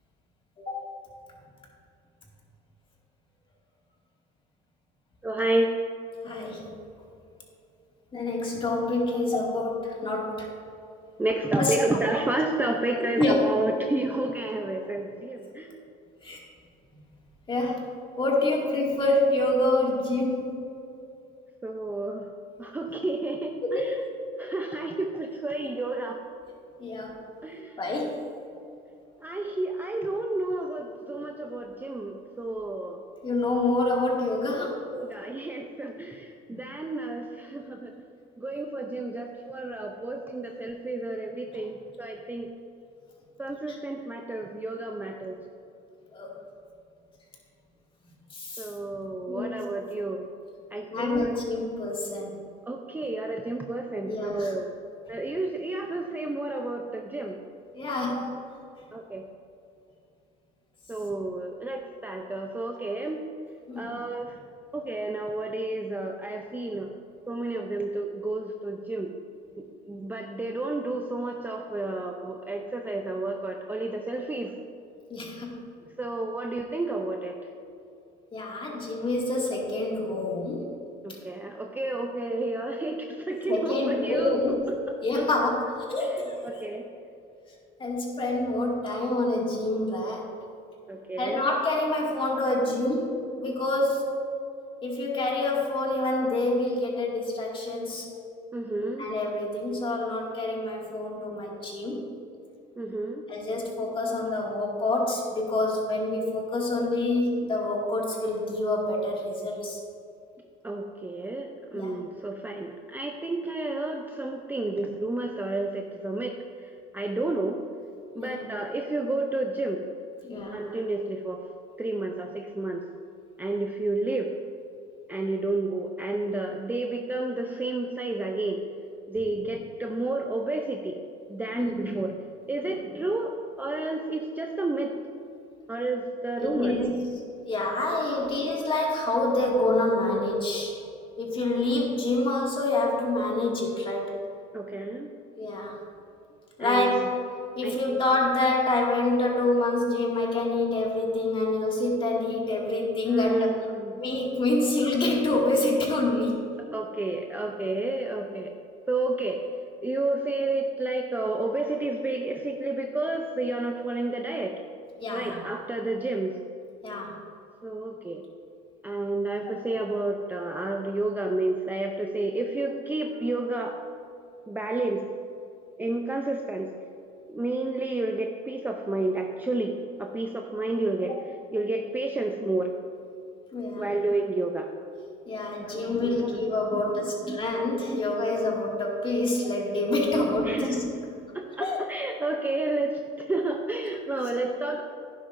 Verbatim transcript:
So hi. Hi. The next topic is about not. Next topic. The first topic is Yeah. about yoga versus gym. Yeah. What do you prefer, yoga or gym? So okay, I prefer yoga. Yeah. Why? I I don't know about so much about gym. So You know more about yoga? the, yes, then uh, going for gym just for uh, posting the selfies or everything. So I think consistent matters. Yoga matters. So what Mm, about you? I I'm a think gym person. okay, you're a gym person. Yeah. So uh, you sh- you have to say more about the gym. Yeah. Okay. So let's start. Uh, so okay. Mm. Uh okay, nowadays uh, I've seen so many of them to goes to gym, but they don't do so much of uh, w- exercise or workout, only the selfies. So what do you think about it? Yeah, gym is the second home. Okay, okay, okay. Yeah, it is second home for Second you. home. Yeah. Okay, I'll spend more time on a gym, right? I'll okay, not carry my phone to a gym because if you carry a phone, even they will get a distractions mm-hmm, and everything. So I'll not carry my phone to my gym. mm-hmm, I'll just focus on the workouts because when we focus only, the workouts will give a better results. okay. Yeah. Um, so fine. I think I heard something. This rumors or else it is a myth. I don't know. Yeah. But uh, if you go to gym Yeah. continuously for f- three months or six months, and if you leave and you don't go, and uh, they become the same size again, they get more obesity than before. Mm. Is it true, or else it's just a myth, or else the It rumor? is, yeah, it is like how they're gonna manage. If you leave gym also, you have to manage it, right? Okay. Yeah. Like And if I you think thought that I went to two months gym, I can eat everything and you'll sit and eat everything and mm, weak means you'll get obesity only. okay, okay, okay. So okay, you say it like uh, obesity is basically because you're not following the diet, right? Yeah, After the gyms. yeah. So okay. And I have to say about uh, our yoga means I have to say if you keep yoga balanced in consistency, mainly you'll get peace of mind. Actually, a peace of mind you'll get. You'll get patience more Yeah. while doing yoga. Yeah, gym will So give about a strength. Yoga is about a peace. Let debate about this. okay, let's no, let's talk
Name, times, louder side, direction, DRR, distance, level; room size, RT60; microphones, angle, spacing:
voice 1, 5.2-5.7 11.2-15.8 21.6-22.3 22.6-24.0 24.4-26.2 27.4-27.8 29.2-33.0 34.9-37.9 38.4-42.5 43.4-45.4 48.6-50.3 50.7-51.3 52.7-54.7 55.1-57.4 58.9-59.2 60.9-63.2 63.8-64.4 64.7-66.9 67.3-69.1 69.6-74.5 76.0-77.4 81.0-84.4 85.2-85.3 86.4-86.8 90.9-91.5 98.5-99.1 102.8-103.3 110.6-117.6 118.1-119.8 120.5-121.4 121.8-122.8 123.4-124.3 125.1-128.6 129.1-131.0 131.3-132.2 132.5-134.9 135.7-137.2 138.1-138.2 144.5-145.1 146.6-147.1 147.6-148.0 153.1-154.0 156.7-158.5 158.9-159.4 159.8-164.5 165.1-166.4 167.6-168.2 168.8-173.8 174.5-175.0 175.8-176.7 177.3-182.7 183.8-184.7 185.6-187.4 187.9-188.0 190.1-191.0 191.3-194.8, right 2 dB, 10° right, 2 dB, 0.5 m, -31 dB
voice 2, 6.2-6.6 8.1-10.5 11.6-12.0 13.0-13.4 16.2-16.4 17.5-17.8 18.2-20.5 23.6-23.9 26.8-27.1 27.8-28.2 33.2-34.8 36.5-36.6 43.7-43.8 46.1-46.3 48.3-48.7 49.3-49.5 50.9-52.4 54.1-54.5 57.7-58.3 63.7-63.9 75.1-75.6 78.3-80.7 83.5-84.7 85.0-86.4 87.8-90.2 91.2-94.1 94.8-98.1 99.0-102.0 103.3-109.8 111.7-112.0 118.2-118.5 120.3-120.6 131.5-131.8 132.6-132.7 136.4-136.9 137.5-140.7 141.2-144.1 145.4-145.8 146.6-147.1 147.6-153.5 154.0-156.4 165.0-165.4 166.8-167.1 183.5-183.9 185.3-190.8 191.6-191.8, left 2 dB, 30° left, -2 dB, 2.2 m, -27 dB
11.5 x 9.9 x 2.6 m, 2.7 s
cardioid pair, 110°, 18 cm